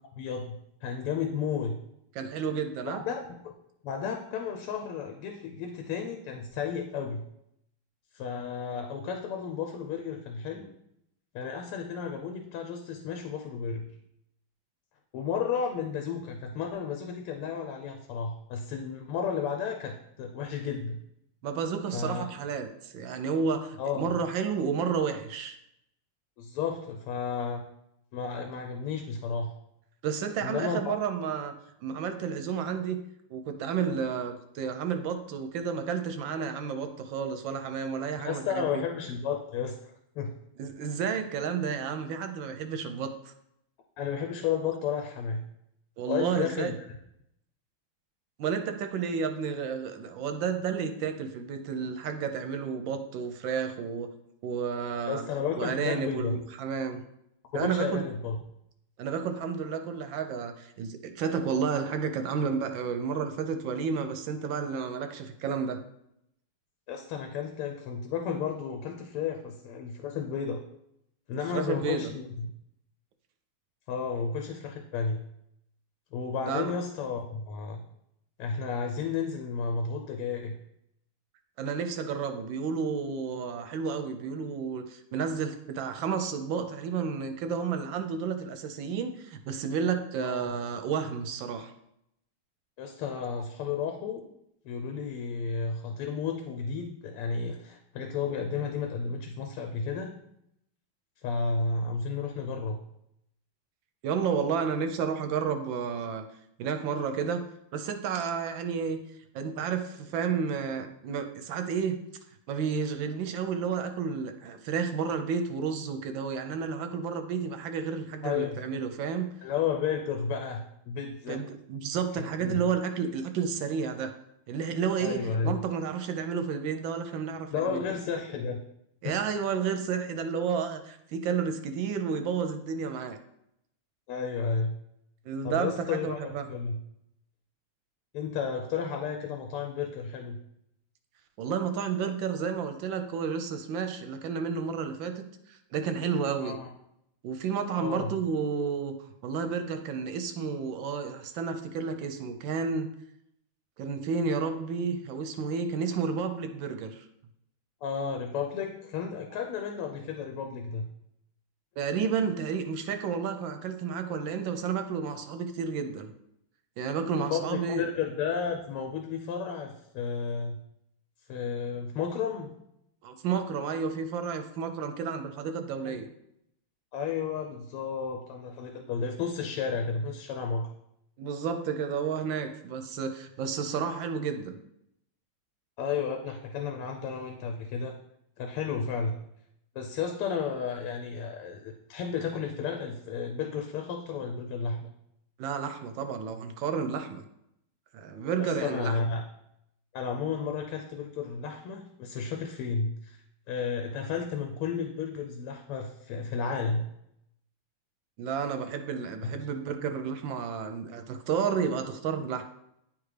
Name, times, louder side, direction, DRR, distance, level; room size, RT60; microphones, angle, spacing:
voice 1, 0.2-1.8 2.8-3.5 3.8-7.2 8.1-10.7 11.3-13.9 15.1-21.0 21.9-22.3 23.8-24.1 26.4-27.6 28.1-29.5 30.4-30.9 38.2-39.8 40.2-40.3 44.0-45.4 46.1-47.0 55.1-56.4 57.5-58.4 66.9-70.6 71.3-72.5 73.9-75.2 76.1-77.8 78.4-80.5 90.2-90.5 92.8-94.2 94.6-100.1 101.2-102.8 118.2-118.6 119.4-121.4 122.4-122.6 125.0-125.6 127.5-128.6 129.0-129.2 134.1-134.7 135.4-136.8 138.1-140.4 146.4-146.7 147.7-148.1 157.8-160.8 167.2-170.6 171.3-172.5 175.8-176.0 176.9-180.7 185.8-188.0 188.4-189.1 189.7-194.9 198.4-199.2 199.9-203.2 203.5-206.8, left 6 dB, 85° left, 4 dB, 1.6 m, -32 dB
voice 2, 2.1-3.0 21.4-25.6 30.0-31.6 31.8-33.0 33.3-38.8 40.6-43.3 46.0-46.7 48.4-54.2 54.4-55.2 55.6-57.0 57.5-58.0 59.0-65.8 71.5-72.1 76.4-76.7 81.6-91.7 104.0-106.2 106.6-107.5 107.7-109.0 109.3-112.0 112.5-119.3 121.3-124.1 124.5-127.8 129.0-133.2 135.2-136.5 141.4-146.6 147.2-152.9 153.8-157.0 161.8-166.1 166.8-167.8 173.0-176.1 181.2-184.6 195.4-197.2 197.9-198.9 208.2-212.4, right 6 dB, 75° right, 7 dB, 1.2 m, -31 dB
10.5 x 3.6 x 3.3 m, 0.78 s
omnidirectional pair, 2.4 m